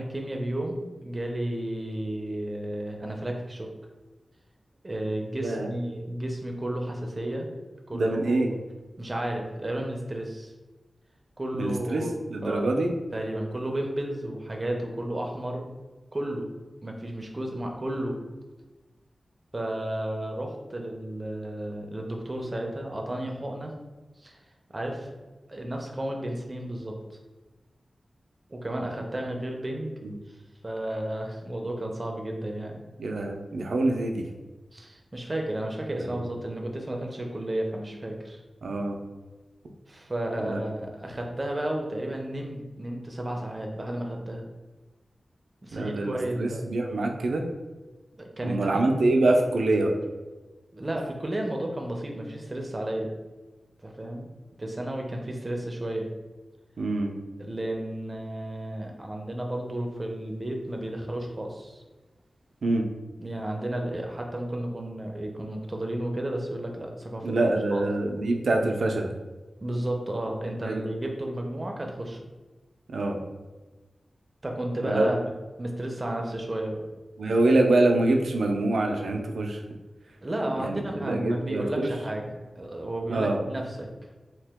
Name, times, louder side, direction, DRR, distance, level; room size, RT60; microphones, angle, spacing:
voice 1, 0.0-3.7 4.8-7.5 7.9-8.4 9.0-10.5 11.4-12.1 12.4-12.8 13.1-15.7 16.1-16.5 16.8-18.2 19.5-23.7 24.2-24.4 24.7-25.1 25.5-27.0 28.5-29.9 30.6-32.8 34.7-38.4 39.9-44.4 45.6-46.7 48.2-48.8 50.7-53.1 53.8-54.3 54.6-56.1 57.4-61.8 63.2-67.9 69.6-72.2 74.4-75.2 75.6-76.8 80.2-83.9, right 1 dB, 30° right, 1 dB, 0.6 m, -32 dB
voice 2, 7.9-8.5 11.5-12.0 12.3-12.9 30.0-30.1 33.0-34.3 36.0-36.2 38.6-39.0 40.4-40.6 45.7-47.4 48.4-49.9 56.8-57.1 62.6-62.9 67.2-69.1 70.6-70.9 72.9-73.2 74.8-75.1 77.2-79.6 80.6-81.9 83.1-83.4, right 2 dB, 85° right, 2 dB, 0.5 m, -25 dB
2.9 x 2.8 x 3.4 m, 1.2 s
wide cardioid pair, 90°, 0 cm